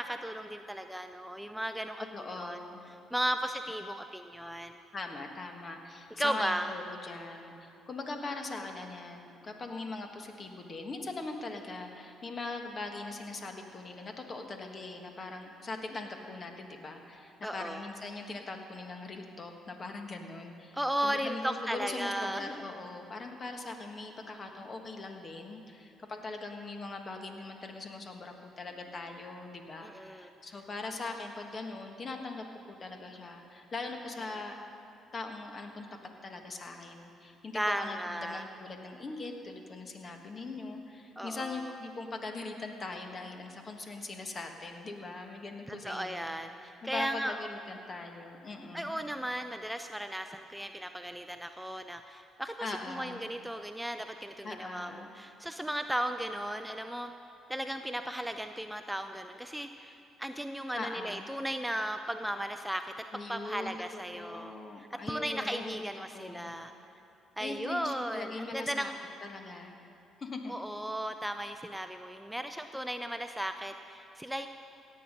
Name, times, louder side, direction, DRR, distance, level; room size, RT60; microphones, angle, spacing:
voice 1, 0.0-2.1 2.4-2.6 3.1-4.8 6.2-6.7 17.4-17.9 20.7-22.6 29.8-30.3 37.5-38.4 41.2-41.7 45.7-47.5 48.7-57.1 57.5-66.7 67.4-68.9 70.5-74.5, right 1 dB, 5° right, 8 dB, 0.5 m, -36 dB
voice 2, 2.1-2.8 4.9-34.6 35.1-35.9 36.2-46.3 46.8-49.0 52.6-53.3 54.4-55.1 60.7-61.3 63.1-65.8 66.1-66.5 67.4-68.9 69.2-69.8 70.2-70.6, left 3 dB, 40° left, 4 dB, 1.6 m, -41 dB
17.0 x 8.0 x 5.3 m, 2.7 s
hypercardioid pair, 55°, 0 cm